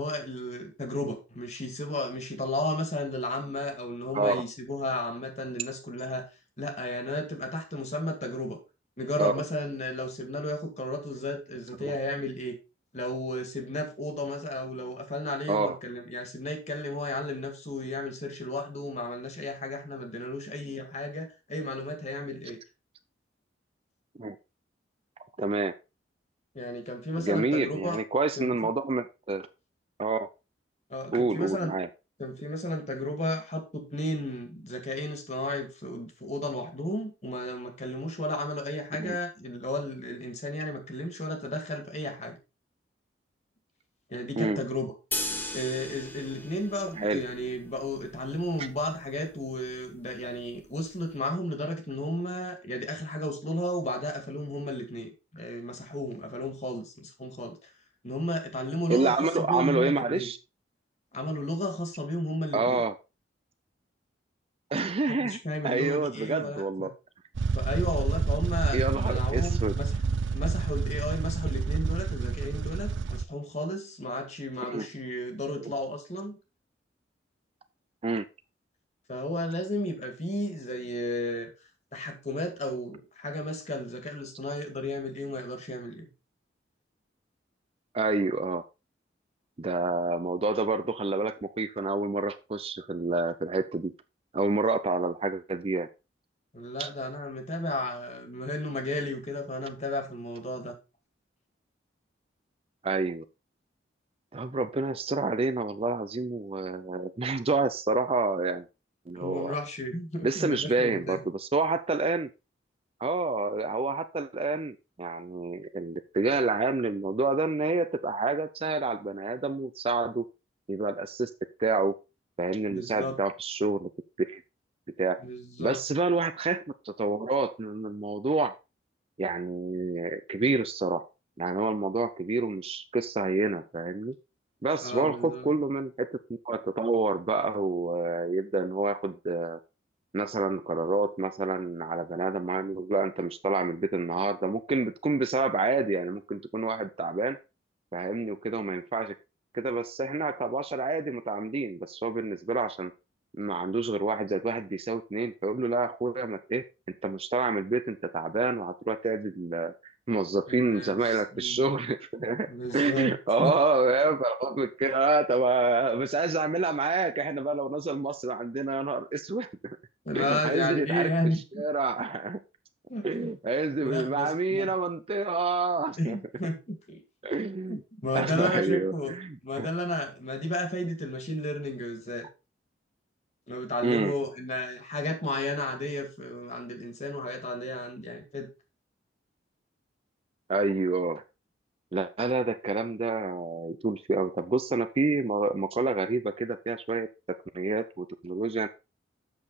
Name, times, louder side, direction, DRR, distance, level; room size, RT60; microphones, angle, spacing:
voice 1, 0.0-6.3 6.6-8.6 9.0-12.6 12.9-22.6 26.5-28.0 28.4-28.6 30.9-31.8 32.2-42.4 44.1-44.9 45.5-57.6 58.0-60.3 61.1-62.8 65.1-66.9 67.5-69.9 70.3-76.4 79.1-81.5 81.9-86.1 96.5-100.7 109.2-111.2 122.7-123.2 125.2-125.8 134.8-135.5 160.5-161.7 162.5-163.1 163.4-163.5 170.1-171.6 172.9-173.3 173.8-174.7 176.0-177.0 177.7-179.1 179.4-182.3 183.5-188.5, left 1 dB, 40° left, 6 dB, 2.1 m, -33 dB
voice 2, 25.4-25.7 27.2-29.5 30.0-30.3 31.1-31.9 39.0-39.2 44.4-44.6 47.0-47.2 58.9-60.4 62.5-62.9 64.7-65.4 65.6-66.9 68.7-69.7 74.7-74.9 75.6-75.7 78.0-78.2 87.9-88.6 89.6-93.9 94.3-95.9 96.8-96.9 102.8-103.2 104.3-108.7 109.1-109.6 110.2-112.3 113.0-120.2 120.7-121.3 121.6-121.9 122.4-123.9 124.2-124.4 125.0-125.2 125.6-128.5 129.2-131.0 131.4-134.1 134.6-136.1 136.5-139.6 140.1-147.4 147.9-149.2 149.5-152.9 153.4-156.6 157.0-159.7 160.1-162.5 162.7-169.8 170.1-171.1 171.6-172.4 173.0-176.2 177.2-177.8 178.1-179.7 183.8-184.1 190.5-191.2 191.9-198.7, right 3 dB, 30° right, 12 dB, 0.5 m, -28 dB
sound 1, 45.1-51.1, left 1 dB, 10° left, 1.4 m, -39 dB
sound 2, 67.3-73.2, right 4 dB, 85° right, 0.5 m, -28 dB
7.7 x 6.5 x 4.1 m, 0.28 s
head